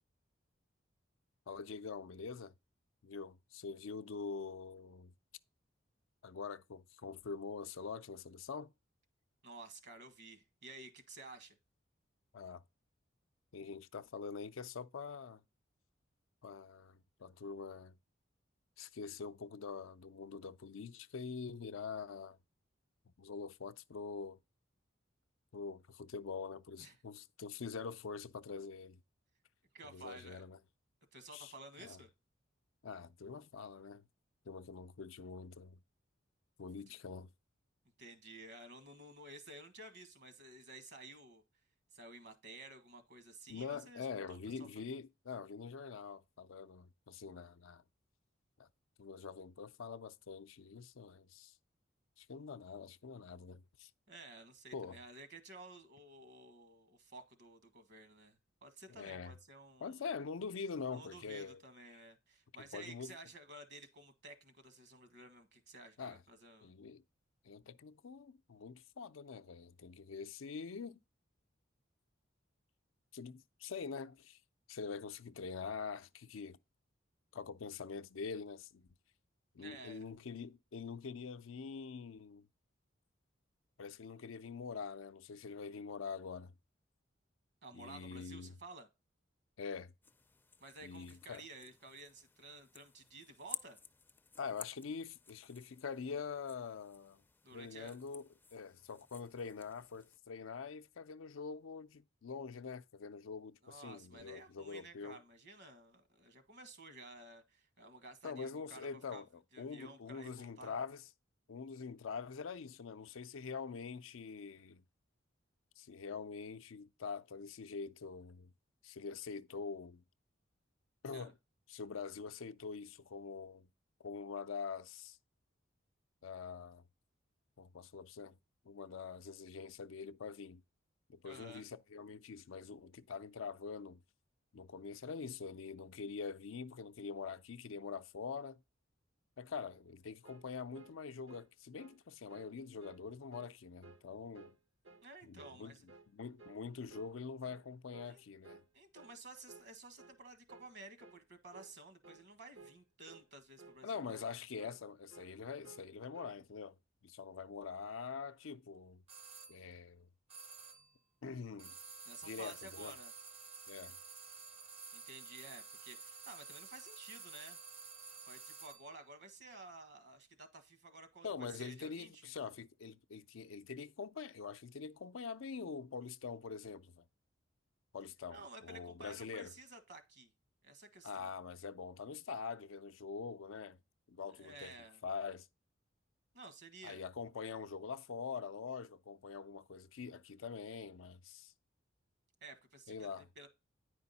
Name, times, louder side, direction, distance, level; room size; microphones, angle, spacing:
voice 1, 1.5-2.5 3.0-5.1 6.2-8.7 12.3-12.6 13.5-15.4 16.4-18.0 18.8-22.4 23.2-24.4 25.5-29.0 29.9-30.6 31.3-31.5 31.8-32.0 32.8-34.0 34.5-35.8 36.6-37.3 43.5-47.8 48.6-48.7 49.0-51.5 52.2-53.9 54.7-55.0 58.9-59.4 59.8-61.6 62.7-63.1 66.0-66.2 66.6-67.0 67.4-71.0 73.1-74.4 74.7-76.6 77.3-78.9 79.5-82.5 83.8-86.5 87.7-88.5 89.6-89.9 90.8-91.5 94.4-97.2 97.5-98.2 98.5-105.2 108.2-109.2 109.6-111.0 111.5-114.8 115.8-118.5 118.8-120.0 121.0-121.3 121.7-123.7 124.0-125.2 126.2-126.8 127.6-128.4 128.6-130.6 131.1-134.0 134.5-138.6 139.4-144.5 145.2-145.7 146.1-148.6 153.8-156.8 157.0-159.0 159.5-160.1 161.2-161.8 162.2-162.9 163.7-164.0 171.2-177.0 177.9-179.5 181.0-183.8 184.1-184.7 185.0-185.5 186.8-191.5 192.9-193.3, left 5 dB, 85° left, 0.5 m, -45 dB
voice 2, 9.4-11.6 26.8-26.9 29.7-30.4 31.1-32.1 38.0-41.4 41.9-44.8 54.1-60.0 60.9-66.7 79.6-80.0 87.6-88.9 90.6-93.8 97.4-98.0 103.6-109.2 109.5-110.7 121.1-121.3 131.2-131.6 145.0-145.8 148.1-148.2 148.7-154.1 162.0-163.1 164.9-167.6 168.3-172.3 178.3-180.3 180.6-181.3 184.4-185.0 186.3-187.0 192.4-193.1 193.4-193.5, right 2 dB, 60° right, 1.5 m, -53 dB
sound 1, 90.0-100.2, left 4 dB, 10° left, 0.5 m, -54 dB
sound 2, 140.2-140.5 140.7-141.0 141.3-141.5 141.8-142.0 142.3-142.5 142.8-143.0 143.3-143.5 143.8-144.1 144.3-144.6 144.8-145.1 145.4-145.6 145.9-146.1 146.4-146.6 146.9-147.1 147.4-147.7 147.9-148.1 148.4-148.7 148.9-149.2 149.5-149.7 150.0-150.2 150.5-150.7 151.0-151.2 151.5-151.7 152.0-152.3 152.5-152.8 153.1-153.3 153.6-153.8 154.1-154.3 154.6-154.8 155.1-155.3 155.6-155.9 156.1-156.4, right 3 dB, 80° right, 1.2 m, -57 dB
sound 3, 159.1-159.6 160.3-160.9 161.6-169.0, right 5 dB, 30° right, 0.6 m, -51 dB
9.6 x 5.1 x 4.0 m
head